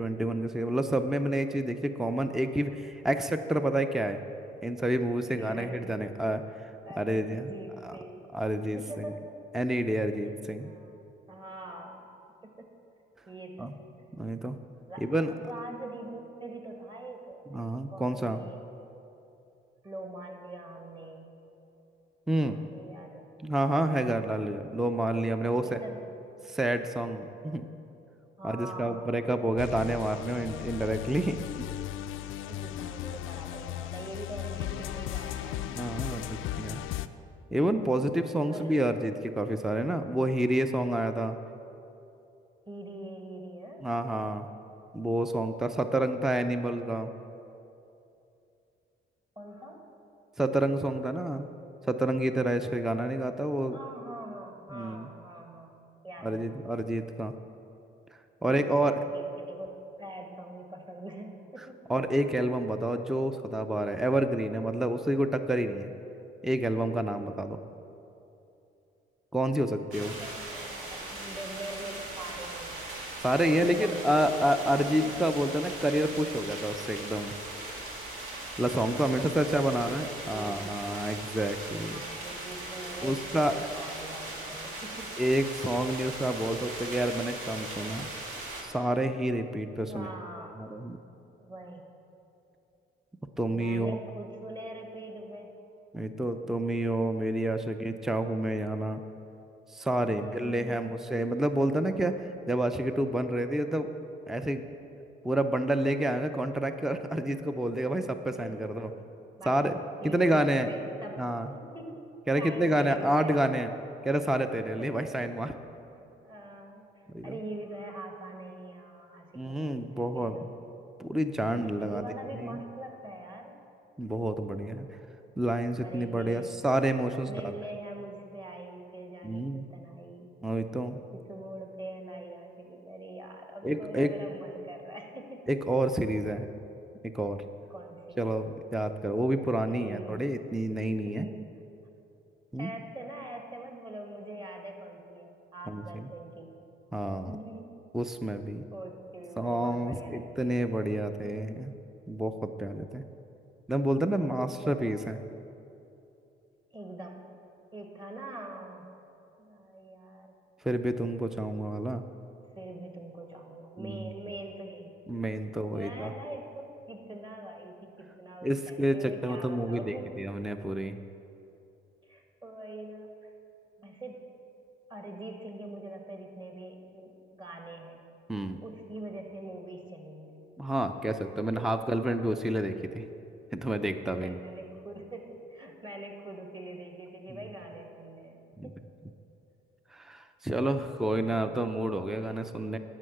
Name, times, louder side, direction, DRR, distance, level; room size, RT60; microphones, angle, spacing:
voice 1, 0.0-4.2 4.6-6.4 7.0-7.5 7.8-7.9 8.3-9.0 9.5-10.7 13.6-13.7 14.1-14.6 15.0-15.3 17.5-18.4 22.3-22.6 23.4-25.8 26.5-27.7 28.4-31.4 35.7-36.8 37.5-41.4 43.8-44.5 44.9-47.1 50.4-51.5 51.9-53.8 54.7-55.1 56.2-57.3 58.4-58.9 61.9-65.9 66.4-67.6 69.3-70.2 73.2-77.3 78.6-82.0 83.0-83.5 85.2-88.1 88.6-90.1 90.6-91.0 93.4-94.0 95.9-99.0 99.7-103.9 104.3-104.6 105.2-108.9 109.5-109.8 110.0-110.7 111.2-111.5 112.3-113.7 114.0-115.6 117.1-117.3 119.3-120.4 121.0-122.0 122.4-122.6 124.0-124.9 125.4-127.5 129.2-129.7 130.4-131.0 133.6-134.1 135.5-136.5 137.1-137.4 138.2-141.3 142.5-142.7 145.7-146.1 146.9-147.3 147.9-148.6 149.4-151.7 152.1-153.0 153.7-155.2 160.6-162.0 163.8-164.1 165.1-166.1 168.4-171.0 178.3-178.6 180.6-183.0 183.5-184.4 188.6-188.7 189.9-192.8, right 1 dB, ahead, 8 dB, 0.4 m, -29 dB
voice 2, 5.2-6.1 6.9-8.2 8.7-9.3 10.2-12.1 12.4-12.7 13.3-14.0 14.9-17.5 17.9-18.6 19.8-21.3 22.4-23.2 24.6-24.7 25.4-26.0 28.4-29.1 32.5-35.7 36.1-36.2 38.5-38.7 42.7-43.9 45.9-46.3 49.3-49.9 53.7-56.5 58.4-61.8 70.0-72.9 73.5-75.1 79.1-80.0 80.3-80.9 81.9-85.2 89.9-90.6 91.4-91.9 93.5-95.6 100.1-100.8 108.3-109.0 109.4-109.7 110.0-112.1 112.4-113.6 114.8-115.0 115.9-116.8 117.2-120.5 121.5-123.6 125.8-126.6 127.3-130.3 131.1-135.5 137.7-138.2 139.7-140.4 141.0-141.5 142.6-146.6 147.2-147.6 148.7-150.6 151.2-151.4 154.2-154.7 156.7-157.4 157.7-158.9 159.4-160.3 162.6-165.0 165.3-170.2 172.0-173.3 173.8-174.3 174.9-178.1 178.6-180.4 181.4-181.7 184.1-188.8 191.1-191.5, right 1 dB, 25° right, 3 dB, 1.5 m, -43 dB
sound 1, 29.6-37.1, left 12 dB, 80° left, 0.4 m, -37 dB
sound 2, 69.9-88.6, right 2 dB, 85° right, 1.9 m, -39 dB
11.0 x 5.5 x 7.7 m, 2.8 s
cardioid pair, 100°, 20 cm